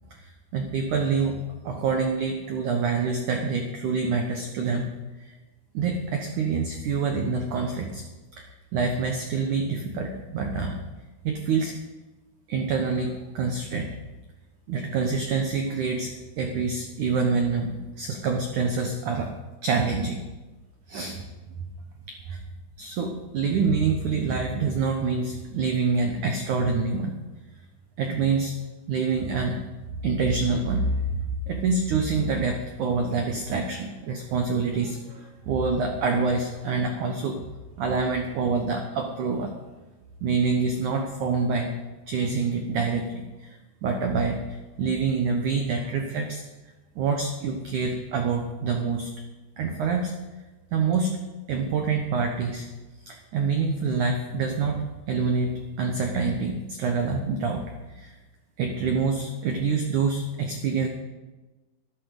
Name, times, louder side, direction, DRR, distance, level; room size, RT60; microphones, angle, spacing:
voice 1, 0.1-4.9 5.2-5.4 5.7-8.0 8.3-10.8 11.2-11.8 12.5-13.9 14.7-19.3 19.6-20.2 20.9-21.3 21.6-21.7 22.1-22.4 22.8-27.1 28.0-28.5 28.9-29.6 30.0-31.2 31.5-37.4 37.8-39.5 40.2-41.7 42.1-46.4 47.0-49.1 49.6-50.1 50.7-51.2 51.5-52.7 53.0-57.7 57.9-58.2 58.6-60.9, right 4 dB, 80° right, 3 dB, 1.7 m, -26 dB
14.0 x 13.0 x 5.4 m, 1.2 s
omnidirectional pair, 5.2 m